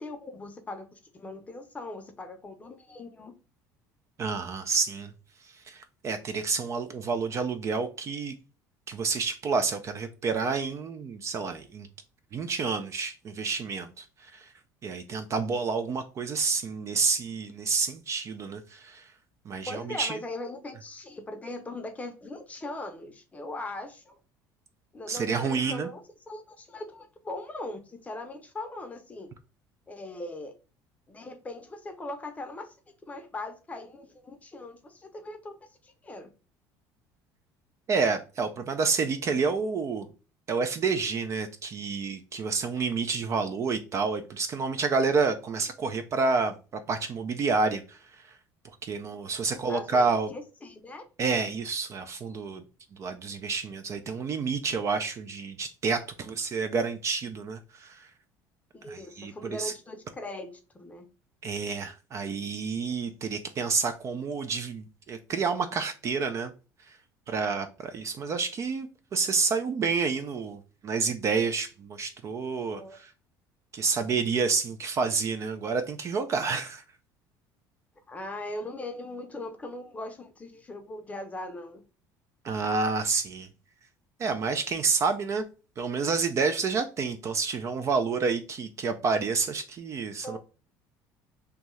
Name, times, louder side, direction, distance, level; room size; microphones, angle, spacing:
voice 1, 0.0-0.9 1.1-3.3 19.7-24.2 24.9-26.0 26.3-29.3 29.9-30.5 31.1-32.8 33.1-36.3 49.5-51.0 58.7-60.5 60.8-61.0 72.7-73.0 78.1-81.8 90.2-90.4, left 2 dB, 15° left, 0.6 m, -40 dB
voice 2, 4.2-5.1 5.4-8.3 8.9-11.9 12.3-14.5 14.8-19.1 19.5-20.2 25.1-25.9 37.9-40.1 40.5-46.5 46.9-48.4 48.8-50.3 51.2-52.6 52.9-58.1 58.9-59.7 61.4-66.5 66.9-67.0 67.3-73.1 73.7-76.8 82.4-83.5 84.2-85.5 85.8-90.4, right 4 dB, 35° right, 0.3 m, -29 dB
2.6 x 2.3 x 3.0 m
cardioid pair, 110°, 8 cm